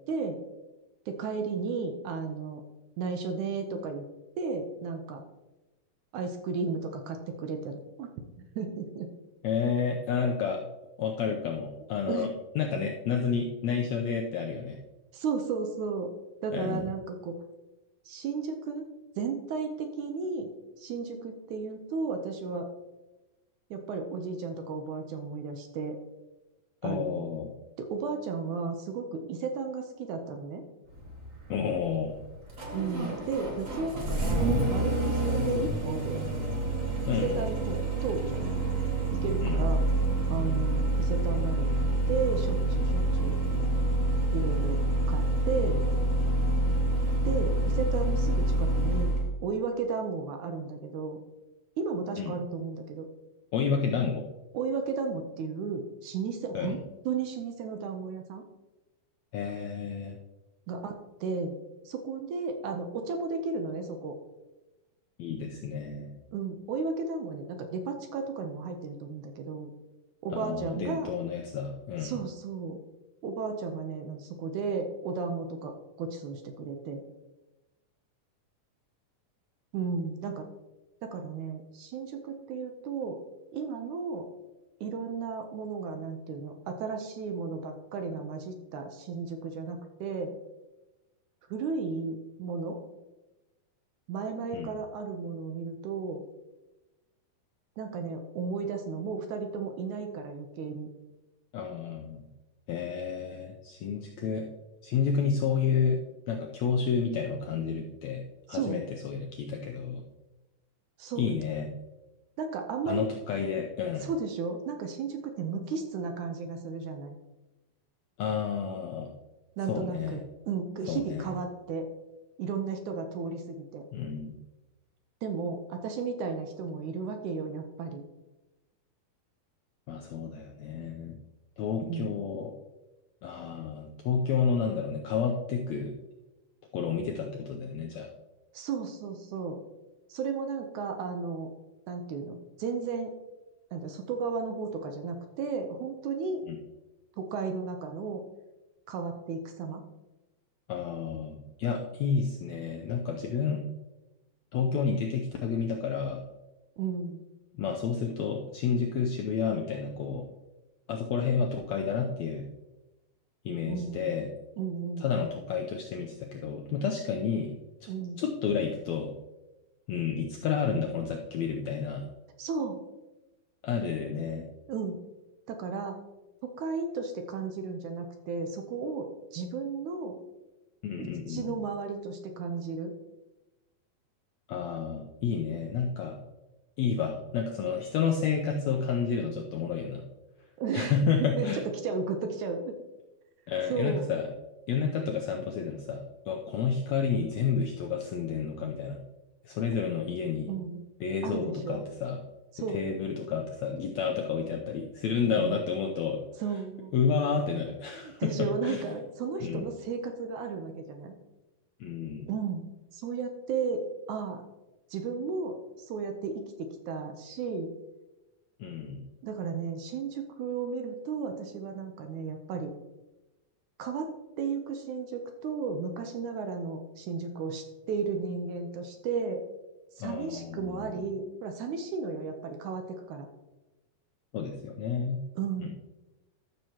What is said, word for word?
で、で、帰りに、あの、内緒でとか言って、なんか、アイスクリームとか買ってくれてる。えー、なんか、わかるかも。あの、なんかね、謎に内緒でってあるよね。そうそうそう。だからなうん。んかこう、新宿全体的に新宿っていうと、私はやっぱりおじいちゃんとかおばあちゃんを思い出して、あの、おー、で、おばあちゃんはすごく伊勢丹が好きだったのね。おー、うん。で、四ツ谷だから丸ノ内線で一本で伊勢うん、丹と東急行けるから、あの、伊勢丹まで行って、しょっちゅうしょっちゅういろいろ買って、で、伊勢丹のすぐ近くに追分団子があるんだけど、今も確かあるうん。と思うんだけど、追い分け団子。追分団子っていう老舗、本うん。当に老舗の団子屋さんえがあって、そこで、あの、お茶もできるのね、そこ。ー、いいですね。うん。追分団子はね、なんかデパ地下とかにも入ってると思うんだけど、おばあちああ、ゃんが、伝統のやつだ。うそうん。そう、おばあちゃんがね、そこでお団子とかご馳走してくれて、うん。なんか、だからね、新宿っていうと、今のいろんなものが、なんていうの、新しいものばっかりが混じった新宿じゃなくて、古いもの、前々かうん。らあるものを見ると、なんかね、思い出すの、もう二人ともいないから余計に。ああ、えー、新宿、新宿にそういう、なんか郷愁みたいなのを感じるって、初めそう、てそういうの聞いたけど、そう。いいね。なんかあんまり、あの都会で、うん。そうでしょ？なんか新宿って無機質な感じがするじゃない？ああ、なんとなく。そうね。うん、日々変わそうね。って、いろんな人が通り過ぎて。うん。でも、私みたいな人もいるわけよ、やっぱり。まあそうだよね。東うん。京、ああ、東京のなんだろうね、変わっていくところを見てたってことだよね、じゃあ。そうそうそう。それもなんか、あの、なんていうの、全然、なんだ、外側の方とかじゃなくて、本当にうん。都会の中の変わっていく様。ああ、いや、いいっすね。なんか自分、東京に出てきた組だから、うん。まあそうすると、新宿、渋谷みたいな、こう、あそこら辺は都会だなっていうイメージうん。で、うん。ただの都会として見てたけど、でも確かに、ちょ、うん。ちょっと裏行くと、うん、いつからあるんだ、この雑居ビルみたいな、そあるね。う。うん。だから、都会として感じるんじゃなくて、そこを自分のうんうんう家のん。周りとして感じる。ああ、いいね。なんか、いいわ。なんかその人の生活を感じるのちょっとおもろいよな。ちょっと来ちゃう、ぐっと来ちゃう。うん、え、なんかそさ、夜中とか散歩しててもさ、うわこの光に全部人が住んでんのかみたいな。それぞれの家う。うにん。冷ある蔵庫とかあっでしょ？てさ、でそう。テーブルとかあってさ、ギターとか置いてあったりするんだろうなって思うと、そう。うわーってなる。でしょ？なんか、その人のうん。生活があるわけじゃない？うん。うん。そうやって、ああ、自分もそうやって生きてきたし、うん。だからね、新宿を見ると、私はなんかね、やっぱり変わっていく新宿と昔ながらの新宿を知っている人間として、あ寂しくもああ、り、ほら、寂しいのよ、やっぱり変わっていくから。そうですよね。うん。うん。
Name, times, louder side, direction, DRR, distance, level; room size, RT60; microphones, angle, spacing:
voice 1, 0.1-0.4 1.1-2.6 3.0-4.0 4.4-5.2 6.1-8.1 8.6-9.1 12.1-12.3 15.1-16.1 16.4-17.4 18.1-18.9 19.2-20.5 20.8-22.7 23.7-26.0 26.8-27.3 27.8-30.6 32.7-36.2 37.2-38.6 39.2-39.8 40.3-41.7 42.1-43.4 44.3-44.8 45.1-45.8 47.2-49.2 49.4-51.2 51.8-53.1 53.8-54.0 54.5-56.8 57.1-58.4 60.7-61.6 61.9-64.2 66.3-69.7 70.2-71.1 72.0-72.8 73.2-75.7 76.0-77.0 79.7-80.5 81.0-83.2 83.5-84.3 84.8-90.3 91.5-92.8 94.1-96.2 97.8-100.9 108.5-108.8 111.0-111.2 112.4-113.0 114.0-117.2 119.6-121.9 122.4-123.8 125.2-128.0 131.9-132.1 138.5-139.6 140.1-141.5 141.9-143.1 143.7-146.4 147.2-148.2 148.9-149.8 156.8-157.2 163.7-164.2 164.6-165.1 167.9-168.2 172.4-172.8 174.7-175.0 175.5-176.0 176.4-180.2 181.0-182.9 190.6-190.9 191.2-191.5 191.8-192.8 193.7-194.1 200.5-200.8 201.2-201.9 202.5-202.8 205.3-205.6 206.4-206.9 207.9-211.1 212.3-212.6 212.9-214.4 214.9-217.7 219.2-222.7 223.8-224.1 224.4-229.4 230.0-233.3 235.4-235.7, right 5 dB, 75° right, 5 dB, 2.0 m, -34 dB
voice 2, 9.4-10.6 11.0-12.3 12.5-14.8 16.5-16.9 26.8-27.6 31.5-32.1 37.0-37.4 39.4-39.6 52.2-52.4 53.5-54.3 56.5-56.8 59.3-60.2 65.2-66.1 70.3-72.2 94.5-94.7 101.5-102.3 102.7-104.5 104.8-106.0 106.3-110.0 111.2-111.7 112.8-114.1 118.2-119.1 119.7-120.2 120.9-121.3 123.9-124.3 129.9-131.2 131.6-132.5 133.2-135.9 136.7-138.1 146.5-146.6 150.7-153.6 154.5-156.2 157.5-160.3 160.9-162.5 163.4-164.3 165.0-167.5 167.8-167.9 168.2-169.1 169.9-172.1 173.6-174.5 180.8-181.6 184.5-186.2 186.8-190.0 190.7-191.6 193.5-194.3 194.7-199.0 199.4-200.5 201.0-202.2 202.7-206.2 206.9-209.0 209.4-209.7 211.8-212.3 218.6-219.1 230.0-231.1 234.3-235.2 235.6-235.7, left 6 dB, 85° left, 2 dB, 1.6 m, -30 dB
Engine starting, 30.9-49.3, right 2 dB, 45° right, 1.0 m, -27 dB
14.0 x 6.7 x 2.9 m, 1.0 s
omnidirectional pair, 3.9 m